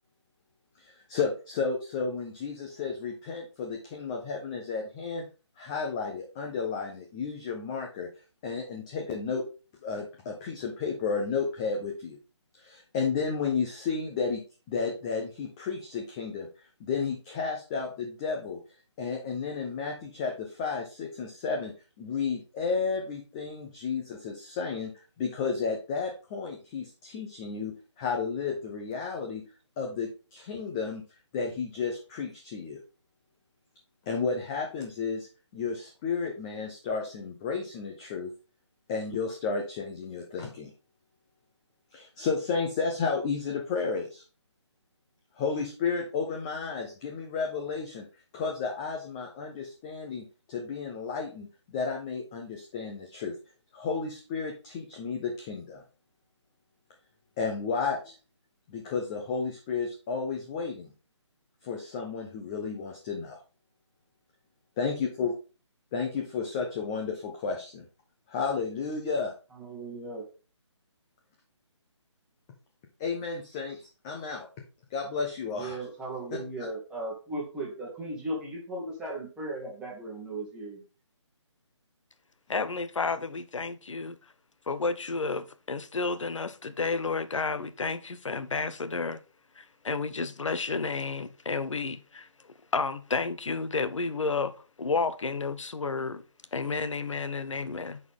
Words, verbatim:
So, so, so when Jesus says, repent for the kingdom of heaven is at hand, highlight it, underline it, use your marker, and, and take a note, uh, a piece of paper or a notepad with you. And then when you see that he that that he preached the kingdom, then he cast out the devil. And, and then in Matthew chapter five, six, and seven, read everything Jesus is saying, because at that point he's teaching you how to live the reality of the kingdom that he just preached to you. And what happens is your spirit man starts embracing the truth, and you'll start changing your thinking. So saints, that's how easy the prayer is. Holy Spirit, open my eyes, give me revelation, cause the eyes of my understanding to be enlightened, that I may understand the truth. Holy Spirit, teach me the kingdom. And watch, because the Holy Spirit's always waiting for someone who really wants to know. Thank you for, thank you for such a wonderful question. Hallelujah. Hallelujah. Amen, saints. I'm out. God bless you all. Yes, hallelujah. uh, real quick, uh, Queen Jill, can you close us out in prayer? That background noise here. Heavenly Father, we thank you for what you have instilled in us today, Lord God. We thank you for Ambassador, and we just bless your name. And we um, thank you that we will walk in this word. Amen, amen, and amen.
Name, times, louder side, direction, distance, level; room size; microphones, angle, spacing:
voice 1, 0.8-5.3 5.6-8.1 8.4-9.4 9.8-12.2 12.6-14.4 14.7-18.6 19.0-24.9 25.2-29.4 29.8-31.0 31.3-32.8 34.1-35.3 35.5-38.3 38.9-40.7 41.9-44.2 45.4-48.1 48.3-53.3 53.7-55.8 57.4-58.1 58.7-60.9 61.6-63.4 64.8-65.3 65.9-67.9 68.3-69.3 73.0-74.5 74.9-75.8, left 5 dB, 10° left, 0.4 m, -32 dB
voice 2, 69.5-70.3 75.5-80.8, right 1 dB, 5° right, 1.5 m, -37 dB
voice 3, 82.5-84.2 84.7-89.2 89.6-94.5 94.8-96.2 96.5-98.0, left 4 dB, 85° left, 0.9 m, -31 dB
9.2 x 4.1 x 3.6 m
hypercardioid pair, 160°, 16 cm